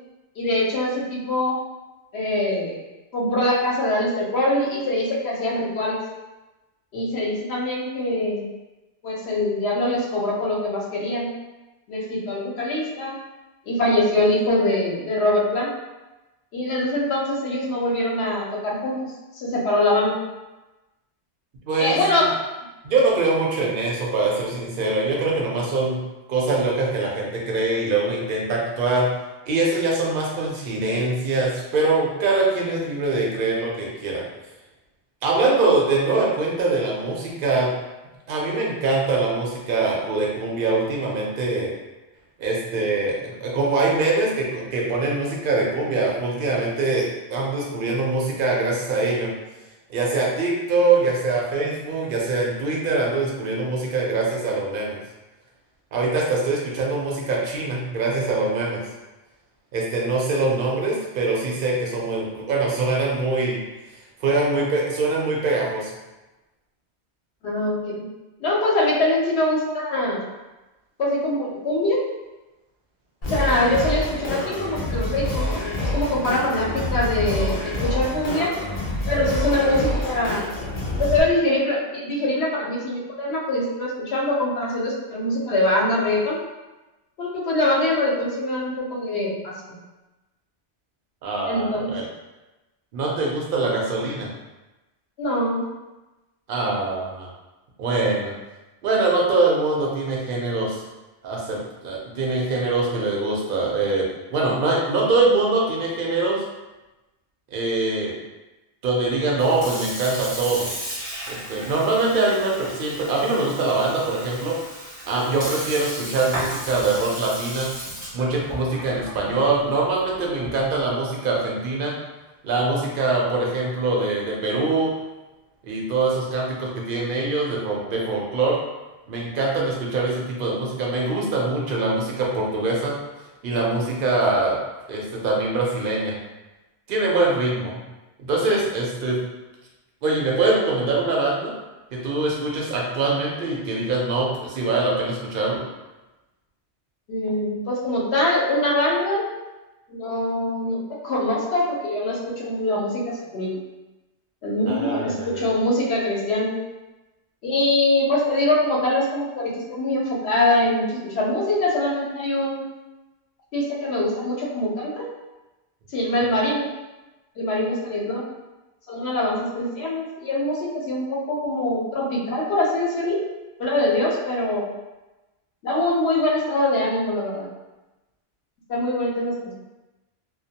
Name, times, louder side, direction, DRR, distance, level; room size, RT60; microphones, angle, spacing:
voice 1, 0.4-1.5 2.1-2.7 3.1-6.0 6.9-8.4 9.0-11.3 11.9-13.1 13.7-15.7 16.5-19.0 19.4-20.2 21.8-22.3 67.4-68.1 68.4-70.2 71.0-72.0 73.3-75.6 75.9-78.5 79.1-80.4 81.0-86.4 87.2-89.5 91.5-91.9 95.2-95.6 147.1-149.2 149.9-153.5 154.4-156.6 157.4-162.6 163.5-165.1 165.9-166.7 167.4-168.2 168.9-173.2 173.6-174.7 175.6-177.5 178.7-179.5, left 1 dB, 75° left, -4 dB, 0.8 m, -23 dB
voice 2, 21.7-22.0 22.8-26.0 26.3-29.1 29.5-34.2 35.2-37.7 38.3-41.7 42.4-49.3 49.9-55.0 55.9-58.8 59.7-63.6 64.2-65.9 91.2-92.1 92.9-94.3 96.5-97.3 97.8-98.3 98.8-100.8 101.2-106.4 107.5-108.1 108.8-110.7 111.3-114.6 115.1-117.7 118.1-121.9 122.4-124.9 125.6-128.6 129.1-133.0 133.4-134.6 134.9-136.2 136.9-137.8 138.2-139.2 140.0-141.5 141.9-145.6 154.7-155.5, right 3 dB, 60° right, -2 dB, 0.7 m, -23 dB
Singing, 73.2-81.2, left 1 dB, 45° left, 0.6 m, -27 dB
Sink (filling or washing) / Fill (with liquid), 109.3-120.8, right 1 dB, 20° right, 0.6 m, -35 dB
2.2 x 2.1 x 2.7 m, 1.1 s
omnidirectional pair, 1.1 m